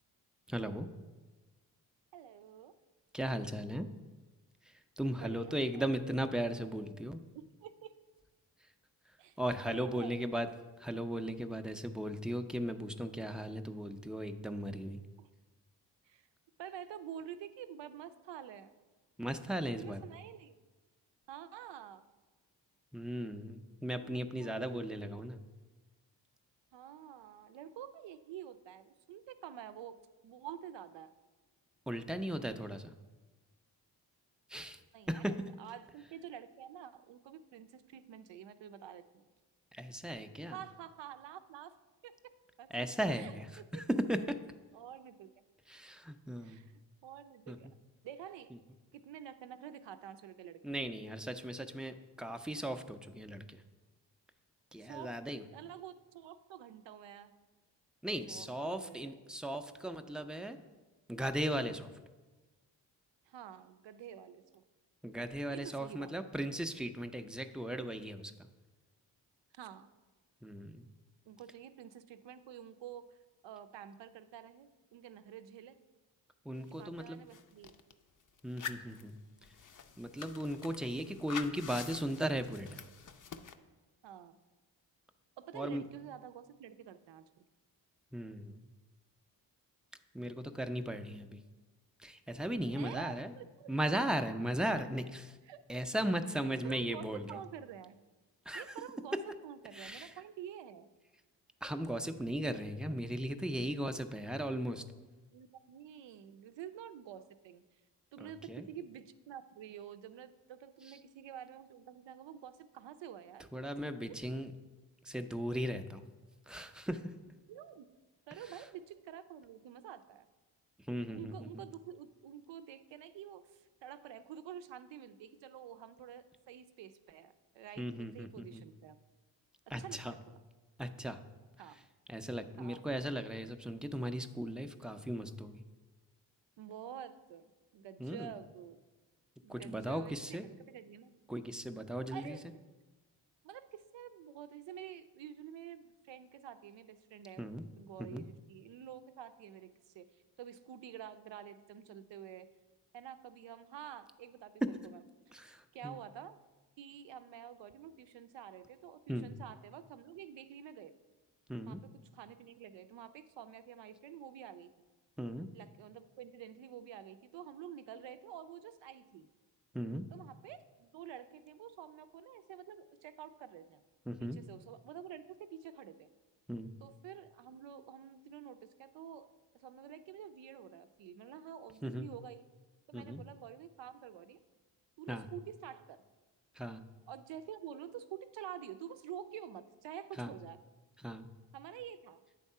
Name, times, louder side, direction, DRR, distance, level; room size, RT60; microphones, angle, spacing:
voice 1, 0.5-0.9 3.1-3.9 4.7-7.2 9.4-10.5 10.8-15.0 19.2-20.0 22.9-25.4 31.9-32.9 34.5-34.8 35.1-35.3 39.7-40.6 42.7-43.5 43.7-44.4 45.7-46.6 47.5-47.7 50.6-53.6 54.7-55.4 58.0-60.6 61.1-61.9 65.0-68.5 70.4-70.9 76.4-77.2 78.4-79.1 80.0-82.8 85.5-85.8 88.1-88.6 90.1-91.4 92.0-93.3 93.7-95.4 95.7-97.4 98.5-98.7 99.7-100.1 101.6-104.8 108.2-108.7 110.9-111.0 113.5-114.5 115.0-116.0 116.5-117.0 120.9-121.6 127.8-128.6 129.7-130.1 130.8-131.2 132.1-135.6 138.0-138.3 139.5-140.5 141.3-142.4 147.4-147.7 148.0-148.3 155.3-156.0 159.1-159.3 161.5-161.8 165.2-165.5 169.7-170.0 174.1-174.4 176.5-176.7 181.8-182.1 182.9-183.2 185.1-185.3 186.6-186.8 190.2-190.3 191.0-191.3, equal, ahead, 7 dB, 0.5 m, -37 dB
voice 2, 2.1-2.7 5.1-5.8 7.3-7.9 9.2-9.4 9.7-10.2 15.2-15.3 16.0-16.3 16.6-18.7 19.8-20.6 21.3-22.0 24.0-25.2 26.7-31.1 34.9-39.3 40.5-41.8 42.0-42.3 42.6-42.9 43.1-43.8 44.7-45.3 46.4-46.7 47.0-47.7 48.0-48.5 48.9-50.6 54.8-55.2 55.5-57.3 58.3-59.1 63.3-64.6 65.5-66.1 69.5-69.9 71.3-73.2 73.4-75.8 76.5-77.8 84.0-84.4 85.4-87.4 92.8-93.7 95.5-95.6 96.4-98.0 98.5-99.2 99.4-100.9 105.3-107.6 108.1-113.6 117.5-117.9 118.3-120.3 121.1-129.0 129.8-130.4 131.6-131.8 132.6-132.8 136.6-137.4 137.7-138.8 139.4-141.1 142.1-142.4 143.4-147.5 147.8-152.5 152.9-156.4 156.8-160.9 161.7-164.7 165.5-169.3 170.1-173.8 174.2-176.1 176.8-179.3 179.5-182.4 182.9-184.4 185.0-186.0 187.1-190.6 191.5-192.2, right 10 dB, 65° right, 11 dB, 0.6 m, -49 dB
sound 1, 76.7-76.8 77.0-77.9 78.4-83.5, left 7 dB, 45° left, 0.6 m, -46 dB
8.5 x 3.6 x 5.5 m, 1.2 s
supercardioid pair, 45°, 46 cm